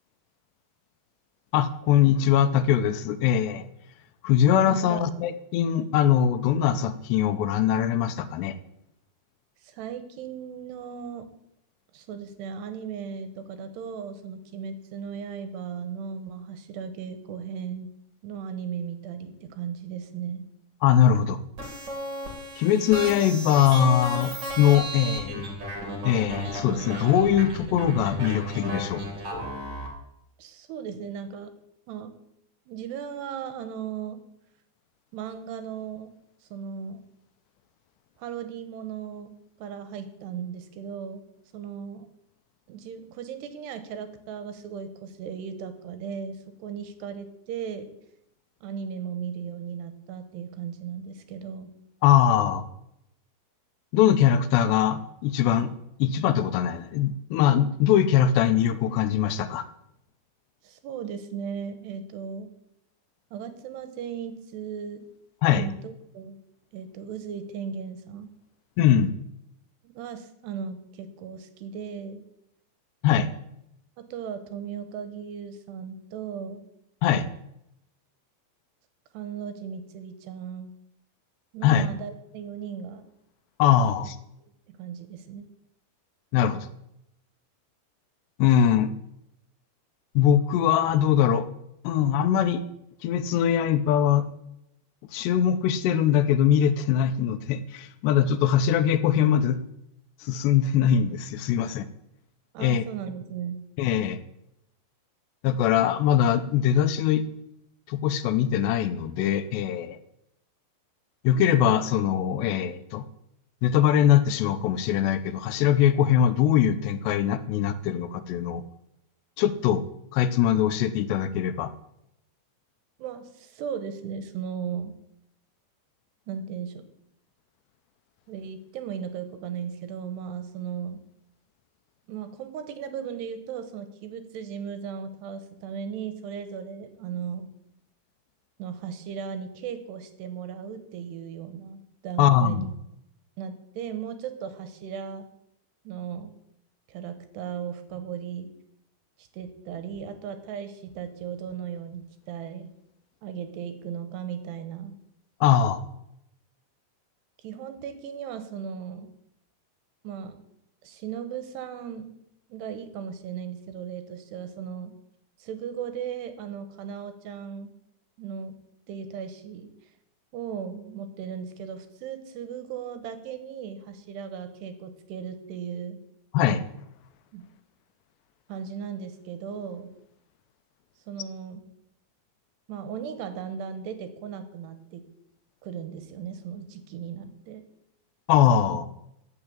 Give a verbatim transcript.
あ、こんにちは、竹雄です。えー、藤原さんは最近、あの、どんな作品をご覧になられましたかね。最近の、そうですね、アニメとかだと、その鬼滅の刃の、まあ、柱稽古編のアニメ見たりって感じですね。あ、なるほど。鬼滅の刃の、えーえーそうですね、どういうところが魅力的でしょう。そうですね、なんか、まあ、自分は、あの、漫画の、その、パロディものから入ったんですけど、その、じ個人的にはキャラクターがすごい個性豊かで、そこに惹かれてアニメも見るようになったっていう感じなんですけど。ああ、どのキャラクターが一番、一番ってことはないな。まあ、どういうキャラクターに魅力を感じましたか。そうですね、えっと、吾妻善逸はい。さんと、えっと、宇髄天元さんうん。があの結構好きで、はい。あとは富岡義勇さんとはい。甘露寺みつりちゃんの、まあ、はい。大体よにんが好きああ、って感じですね。なるほど。うん。僕はどうだろう。うん、あんまり鬼滅の刃は注目してるんだけど見れてないので、まだちょっと柱稽古編まで進んでないんですよ。すいません。ああ、そうなえんですね。ー、えー、だからまだ出だしのとこしか見てないので、えー、よければ、その、えーと、ネタバレになってしまうかもしれないけど、柱稽古編はどういう展開にな、になってるのかというのを、ちょっとかいつまんで教えていただければ。まあ、そうですね。その、なんて言うんでしょう。これ言ってもいいのかよくわかんないんですけど、まあ、その、まあ、根本的な部分で言うと、その鬼物事務山を倒すために、それぞれ、あの、の柱に稽古してもらうっていうような段階にあなって、もうちょっと柱のキャラクターを深掘りしてったり、あとは大使たちをどのように鍛え上げていくのかみたいな。あ、あ基本的にはその、まあ、忍さんがいいかもしれないんですけど、例としては、その、つぐ語で、あの、かなおちゃんのっていう大使を持ってるんですけど、普通、つぐ語だけに柱が稽古つけるっていうあ、はい。感じなんですけど、その、まあ、鬼がだんだん出てこなくなってくるんですよね、その時期になって。ああ、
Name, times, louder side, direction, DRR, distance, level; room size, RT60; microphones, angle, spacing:
voice 1, 1.5-3.7 4.2-8.6 20.8-21.4 22.6-25.5 26.0-29.0 52.0-52.7 53.9-55.7 56.0-59.6 65.4-65.7 68.8-69.1 73.0-73.3 77.0-77.3 81.6-81.9 83.6-84.2 86.3-86.7 88.4-88.9 90.2-91.5 91.8-92.6 93.0-94.3 95.1-99.6 100.2-101.9 102.6-102.8 103.8-104.2 105.4-107.2 107.9-110.0 111.2-113.0 113.6-118.6 119.4-119.8 120.1-121.7 142.2-142.7 155.4-155.8 176.3-176.6 188.3-188.9, left 9 dB, 80° left, 12 dB, 2.7 m, -22 dB
voice 2, 4.6-5.0 9.6-11.3 11.9-17.9 18.2-20.4 30.4-31.5 31.9-32.1 32.7-34.2 35.1-36.1 36.5-37.0 38.2-39.3 39.6-41.2 41.5-42.1 42.7-47.9 48.6-51.7 60.6-62.5 63.3-65.0 65.5-66.4 66.7-68.3 69.8-72.2 74.0-76.6 79.1-80.7 81.5-83.0 84.7-85.5 102.5-103.6 123.0-124.9 126.3-126.8 128.3-131.0 132.1-137.5 138.6-142.7 143.4-145.3 145.8-146.4 146.9-148.5 149.2-152.7 153.2-155.0 157.4-159.1 160.0-160.4 160.8-162.1 162.5-164.9 165.4-167.7 168.2-168.5 168.9-169.7 170.3-176.0 177.3-177.4 178.5-179.9 181.1-181.6 182.7-185.0 185.6-187.6 188.7-188.8, right 7 dB, 75° right, 10 dB, 3.0 m, -36 dB
sound 1, 21.6-29.9, equal, 30° right, 2.7 m, -34 dB
13.5 x 6.3 x 8.6 m, 0.80 s
omnidirectional pair, 5.2 m